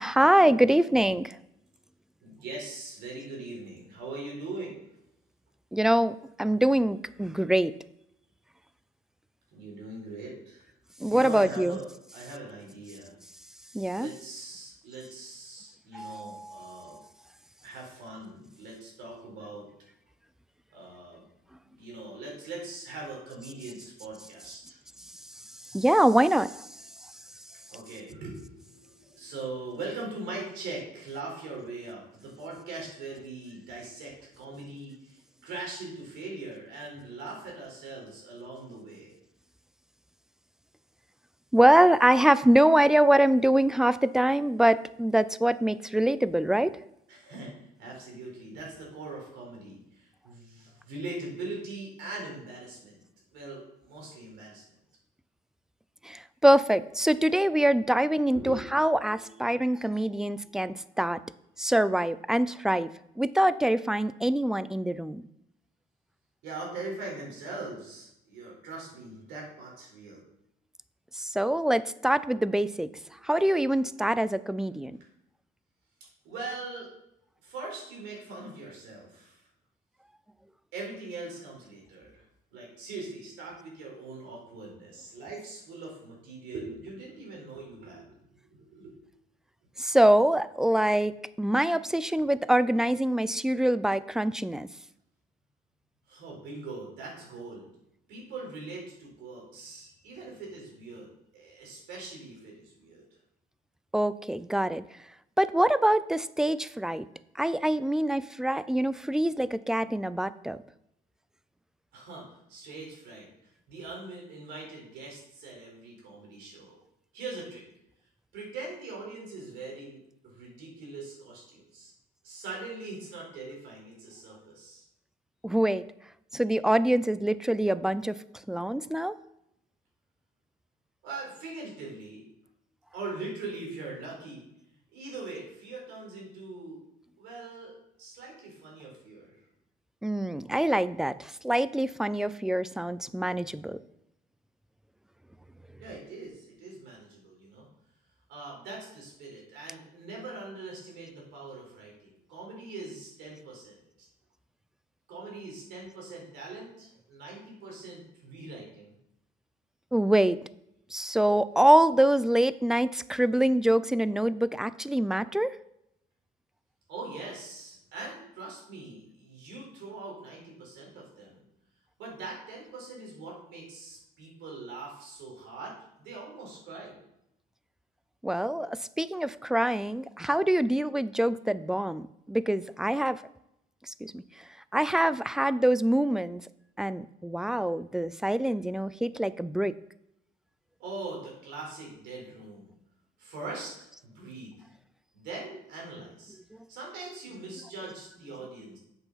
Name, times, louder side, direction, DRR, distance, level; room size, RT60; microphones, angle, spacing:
voice 1, 0.0-1.4 5.7-7.8 11.0-11.8 13.7-14.1 15.9-17.0 25.7-26.7 41.5-46.8 56.0-61.2 61.6-65.3 71.1-72.9 73.2-75.0 89.8-94.7 103.9-104.8 105.4-107.1 107.4-110.6 125.4-125.8 126.3-128.2 128.5-129.1 140.0-143.8 159.9-160.4 160.9-165.6 178.2-183.2 183.9-184.2 184.7-186.4 186.8-189.7, right 1 dB, 5° right, 16 dB, 0.4 m, -24 dB
voice 2, 2.2-4.8 9.5-10.7 11.1-13.1 14.0-17.0 17.6-19.7 20.7-21.2 21.8-24.8 27.7-39.1 47.1-47.5 47.8-53.0 53.3-54.7 58.3-60.1 60.4-60.5 66.4-70.2 76.2-76.9 77.4-79.5 80.7-82.2 82.5-88.2 88.5-89.0 96.1-97.7 98.1-103.0 111.9-113.3 113.7-116.8 117.1-117.6 118.3-121.9 122.2-124.8 131.0-132.3 132.9-134.5 134.9-136.8 137.2-137.7 138.0-139.4 145.8-147.7 148.3-154.1 155.1-158.9 166.9-171.4 172.0-177.0 190.8-192.7 193.2-194.7 195.1-196.4 196.7-198.8, right 3 dB, 90° right, -2 dB, 4.5 m, -41 dB
8.2 x 6.8 x 5.7 m, 0.80 s
cardioid pair, 110°, 17 cm